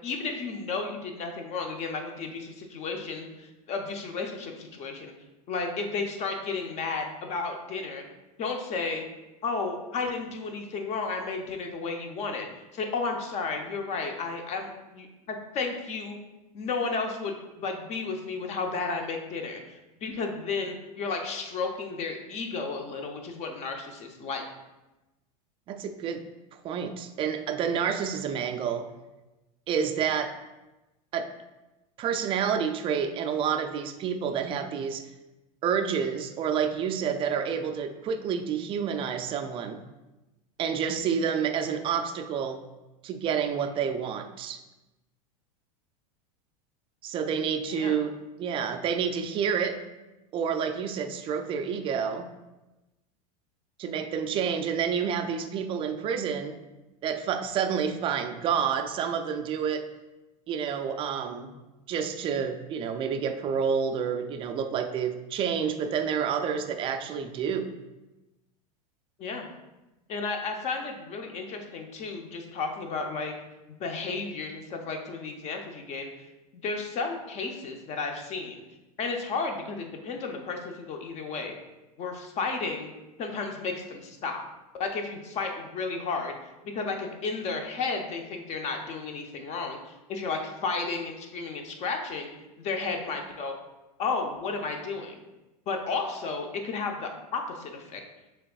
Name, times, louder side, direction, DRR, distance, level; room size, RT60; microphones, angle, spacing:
voice 1, 0.0-5.1 5.5-8.0 8.4-9.0 9.4-12.5 12.7-16.2 16.5-24.4 47.7-48.0 69.2-69.5 70.1-73.3 73.8-76.3 76.5-78.6 79.0-81.5 82.0-82.9 83.2-84.4 84.8-86.3 86.7-92.3 92.6-93.5 94.0-95.2 95.7-98.0, left 4 dB, 35° left, 4 dB, 0.7 m, -33 dB
voice 2, 25.7-26.2 26.6-28.9 29.7-30.4 31.1-31.3 32.0-35.0 35.6-39.8 40.6-42.6 43.0-44.6 47.0-49.8 50.3-52.3 53.8-56.6 57.0-59.9 60.5-61.5 61.9-67.8, right 7 dB, 25° right, 7 dB, 0.4 m, -29 dB
6.5 x 3.4 x 2.3 m, 1.0 s
supercardioid pair, 125°, 20 cm